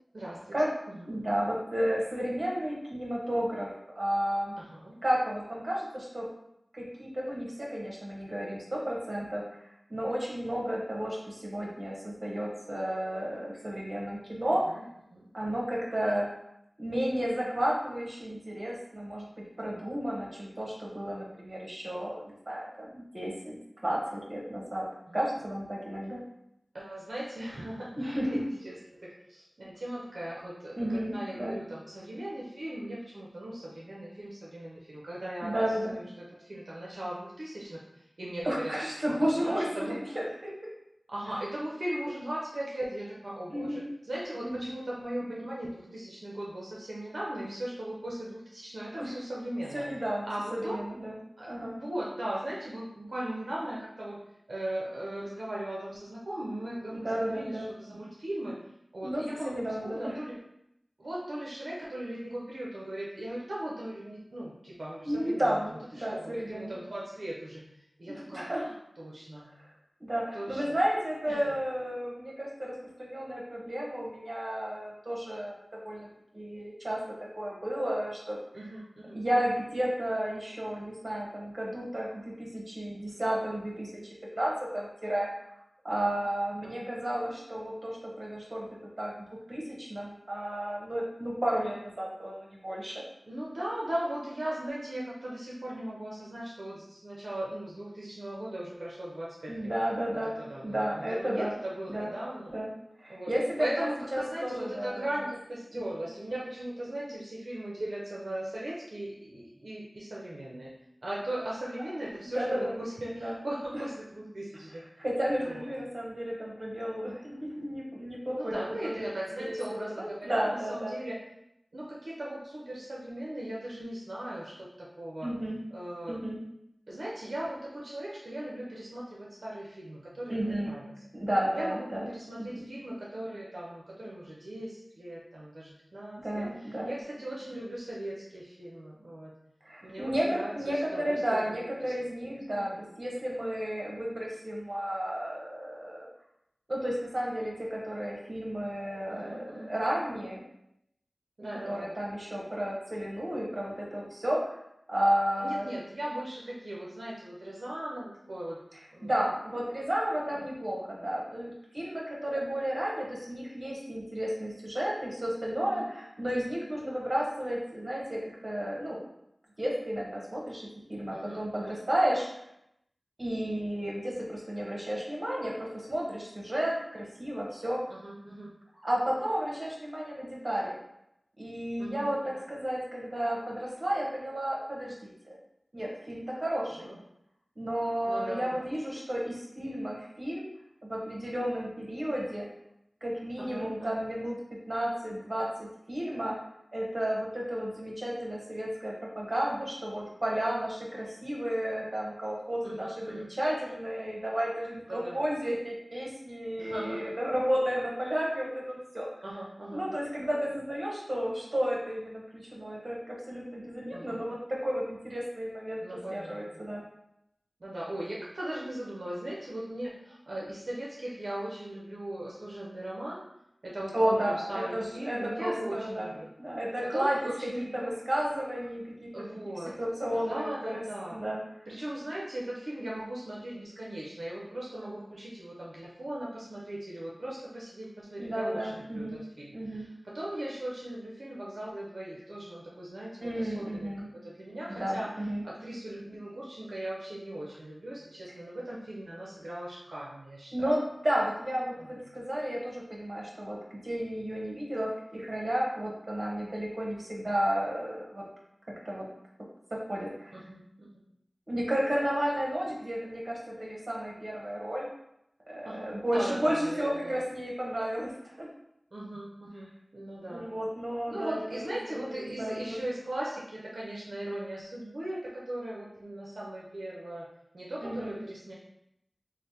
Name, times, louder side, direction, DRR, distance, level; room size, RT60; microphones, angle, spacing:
voice 1, 0.1-1.2 4.6-5.0 14.8-14.9 15.1-15.3 25.1-25.2 26.7-36.0 36.4-37.8 38.2-38.7 39.1-40.0 41.1-49.8 50.2-50.8 51.4-51.5 51.8-54.2 54.5-58.6 58.9-60.4 61.0-65.6 66.0-67.6 68.0-68.7 69.0-69.5 70.3-70.8 71.3-71.5 78.5-78.8 79.1-79.2 86.6-86.8 93.3-99.7 100.1-102.5 103.1-103.3 103.6-110.7 111.0-115.0 115.4-115.7 118.4-121.2 121.7-125.3 125.7-126.2 126.9-130.8 131.5-136.5 136.8-139.3 139.8-141.5 142.2-142.8 149.1-149.7 151.4-151.9 155.4-158.6 158.9-159.1 165.7-165.8 171.1-171.7 177.9-178.5 181.8-182.4 186.8-187.0 188.0-188.6 193.4-193.9 202.6-203.3 204.9-205.2 206.6-207.2 209.2-209.8 213.9-214.2 215.8-216.8 217.6-223.2 223.6-226.3 226.9-227.9 229.1-229.8 230.1-231.2 231.7-244.0 244.2-245.1 245.4-250.7 251.8-252.1 260.3-261.0 265.6-267.2 268.9-270.5 271.1-277.3 277.5-278.5, right 1 dB, 85° right, -5 dB, 0.5 m, -38 dB
voice 2, 1.0-3.7 3.9-4.5 5.0-6.2 6.7-9.6 9.9-14.6 15.3-16.3 16.8-19.2 19.6-23.5 23.8-24.0 24.3-24.8 25.1-26.2 28.0-28.3 30.7-31.6 35.4-36.0 38.5-40.5 43.5-43.9 44.4-44.8 49.0-49.1 49.7-51.1 51.5-51.7 56.9-57.7 59.0-60.1 65.0-66.8 68.3-68.7 69.6-69.7 70.0-72.7 73.0-75.6 75.8-76.1 76.3-77.0 77.3-78.4 79.1-84.0 84.3-85.3 85.8-88.7 89.0-89.1 89.5-92.9 99.5-100.4 100.6-101.5 101.9-102.1 102.5-102.7 103.0-105.0 105.7-105.9 112.3-112.8 113.1-113.4 115.0-118.5 118.8-119.1 119.4-120.9 125.2-125.6 126.1-126.4 130.3-130.8 131.1-132.7 136.2-136.9 139.6-142.7 143.0-146.1 146.7-150.4 151.5-154.6 154.9-155.7 159.0-169.0 169.6-172.4 173.2-177.8 178.8-180.8 181.4-185.4 185.7-186.9 187.6-190.5 190.8-192.5 193.0-194.4 194.7-196.4 196.7-209.2 209.7-215.8 216.1-216.8 223.9-229.1 229.8-230.8 231.1-231.4 238.2-239.2 239.5-239.8 243.2-244.1 244.7-245.4 250.5-250.8 251.0-258.2 258.8-259.1 259.9-260.4 261.5-264.9 265.5-268.5 270.3-272.8 277.8-278.1, equal, 50° right, -3 dB, 1.1 m, -32 dB
3.2 x 2.1 x 4.1 m, 0.79 s
wide cardioid pair, 45°, 0 cm